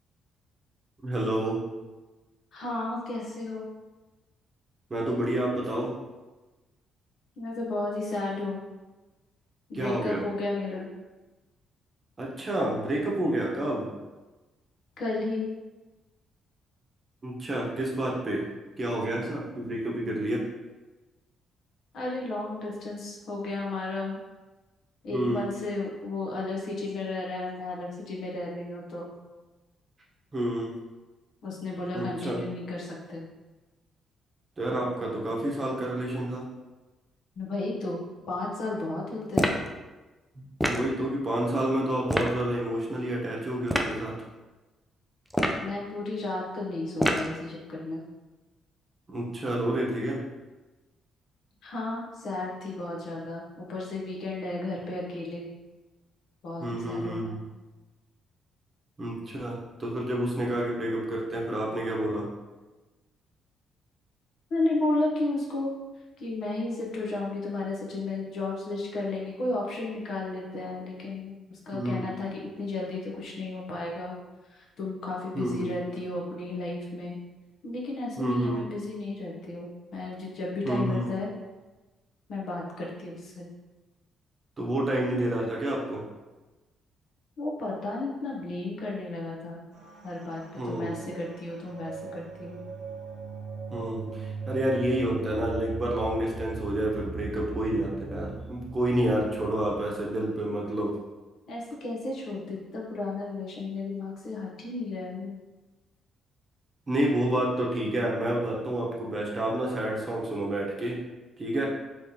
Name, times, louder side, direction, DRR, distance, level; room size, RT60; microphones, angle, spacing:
voice 1, 1.0-1.6 4.9-5.9 9.7-10.2 12.2-13.9 17.2-18.4 18.8-20.5 25.1-25.5 30.3-30.7 31.9-32.4 34.6-36.4 40.4-44.1 49.1-50.2 56.6-57.4 59.0-62.3 71.7-72.0 75.3-75.7 78.2-78.6 80.6-81.1 84.6-86.0 90.6-90.9 93.7-101.0 106.9-111.0 111.4-111.7, right 1 dB, 30° right, -3 dB, 0.9 m, -29 dB
voice 2, 2.5-3.7 7.4-8.6 9.7-10.9 15.0-15.5 21.9-24.2 25.0-29.1 31.4-33.2 37.4-39.5 45.6-48.0 51.6-55.5 56.4-57.4 64.5-65.7 66.2-74.1 74.5-77.2 77.6-81.3 82.3-83.5 87.4-89.6 90.0-92.6 101.5-105.3, left 2 dB, 70° left, -3 dB, 0.9 m, -33 dB
sound 1, 39.3-39.7 40.6-40.9 42.1-42.3 43.7-43.9 45.3-45.7 47.0-47.3, equal, 5° left, 0.4 m, -26 dB
sound 2, 89.7-100.1, right 3 dB, 60° right, 0.9 m, -40 dB
3.5 x 3.1 x 2.8 m, 1.2 s
cardioid pair, 90°, 0 cm